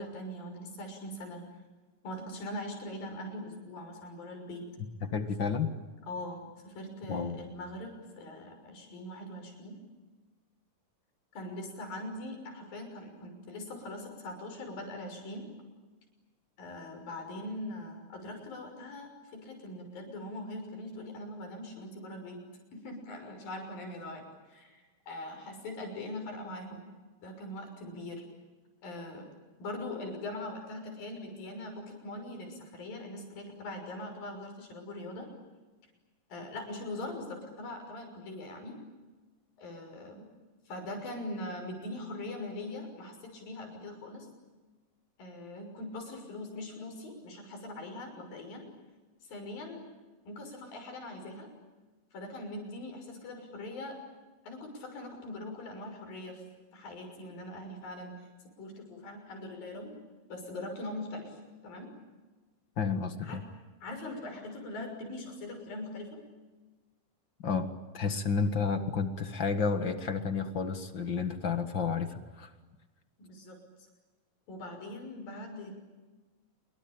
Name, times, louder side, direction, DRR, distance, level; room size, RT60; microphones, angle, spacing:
voice 1, 0.0-1.4 2.0-4.6 6.1-9.8 11.3-15.5 16.6-22.4 22.7-24.2 24.5-26.8 27.2-28.2 28.8-29.3 29.6-35.3 36.3-38.8 39.6-40.3 40.7-44.3 45.2-48.7 49.2-49.8 50.3-51.5 52.1-53.9 54.4-56.4 56.7-58.3 58.6-59.9 60.3-61.9 63.2-63.4 63.8-66.2 73.2-73.6 74.5-75.7, left 1 dB, 85° left, 4 dB, 8.0 m, -41 dB
voice 2, 5.0-5.7 7.1-7.4 62.8-63.4 67.4-67.7 67.9-72.5, left 5 dB, 45° left, 8 dB, 1.9 m, -31 dB
27.5 x 23.5 x 8.9 m, 1.3 s
omnidirectional pair, 4.0 m